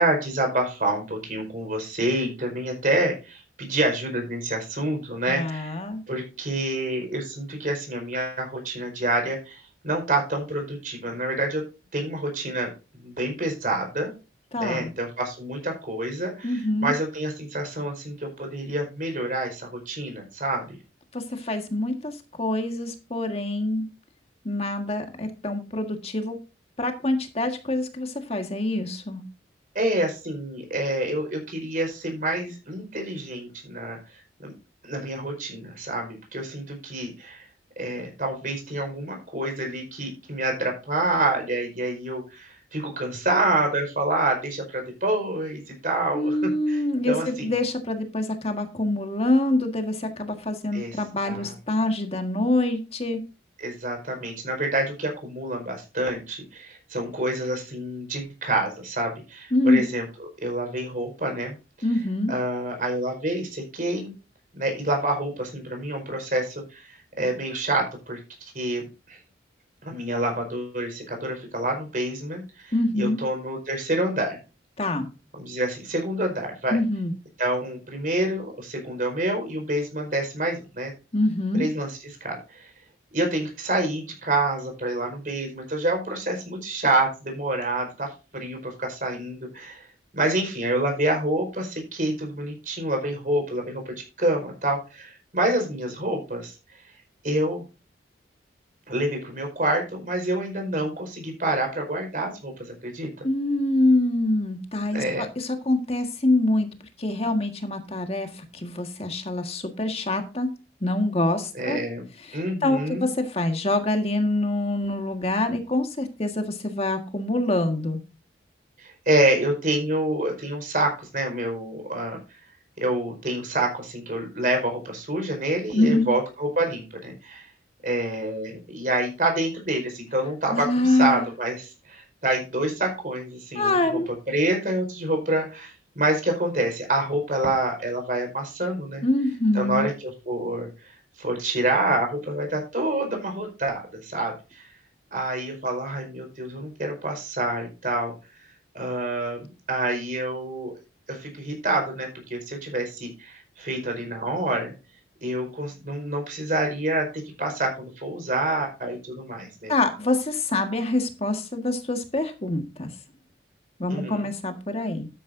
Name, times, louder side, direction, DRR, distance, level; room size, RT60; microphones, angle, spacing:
voice 1, 0.0-5.7 6.1-11.6 11.9-12.7 13.0-14.1 14.6-20.8 29.7-34.0 34.4-34.5 34.8-37.5 37.8-46.4 46.7-46.8 47.1-47.6 50.7-51.0 51.2-51.6 53.6-60.0 60.4-61.6 62.3-64.1 64.5-69.2 69.8-74.4 75.4-76.8 77.4-80.9 81.5-82.7 83.1-88.1 88.3-89.9 90.1-96.5 97.2-97.6 98.9-103.1 104.9-105.2 111.5-112.1 112.3-113.1 118.8-122.2 122.8-127.5 127.8-134.0 134.3-139.0 139.5-140.9 141.2-144.7 145.1-148.1 148.7-150.7 151.1-154.7 155.2-159.7 163.9-164.3, right 1 dB, 45° right, 4 dB, 4.9 m, -27 dB
voice 2, 5.3-6.1 14.5-14.9 16.4-16.9 21.1-22.1 22.4-23.9 24.4-26.4 26.8-29.2 46.1-53.2 59.5-59.8 61.8-62.3 72.7-73.2 74.8-75.1 76.7-77.1 81.1-81.7 103.2-106.7 107.0-110.5 110.8-111.8 112.3-118.0 125.7-126.1 130.5-131.2 133.5-134.1 139.0-139.9 159.7-162.9 163.8-165.1, left 2 dB, 35° left, 6 dB, 1.7 m, -25 dB
12.5 x 10.0 x 2.7 m, 0.31 s
head